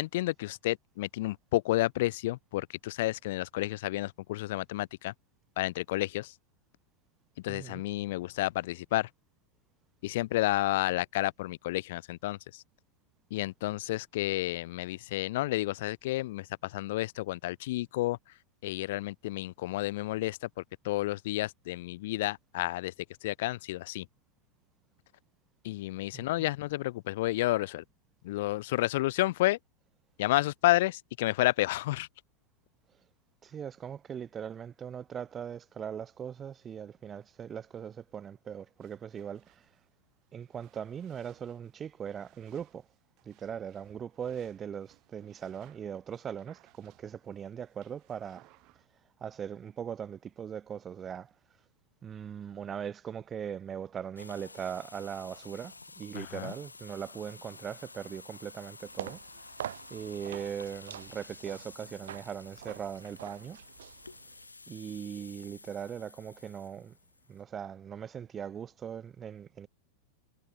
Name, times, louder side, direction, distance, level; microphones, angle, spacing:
voice 1, 0.0-5.1 5.6-6.3 7.4-9.1 10.0-12.6 13.3-18.2 18.6-20.5 20.8-22.9 23.2-24.1 25.6-27.8 28.2-29.6 30.2-32.1 56.1-56.5, left 17 dB, 55° left, 0.3 m, -31 dB
voice 2, 7.5-7.8 26.1-26.3 33.4-39.7 40.3-42.9 43.2-48.5 49.2-51.3 52.0-59.2 59.9-63.6 64.7-67.0 67.3-69.7, right 8 dB, 25° right, 0.7 m, -40 dB
sound 1, 38.8-48.9, right 21 dB, 40° right, 1.9 m, -65 dB
sound 2, 54.2-67.4, left 3 dB, 80° left, 0.7 m, -51 dB
sound 3, 58.8-64.4, right 10 dB, 60° right, 1.2 m, -45 dB
figure-of-eight pair, 90°, 0 cm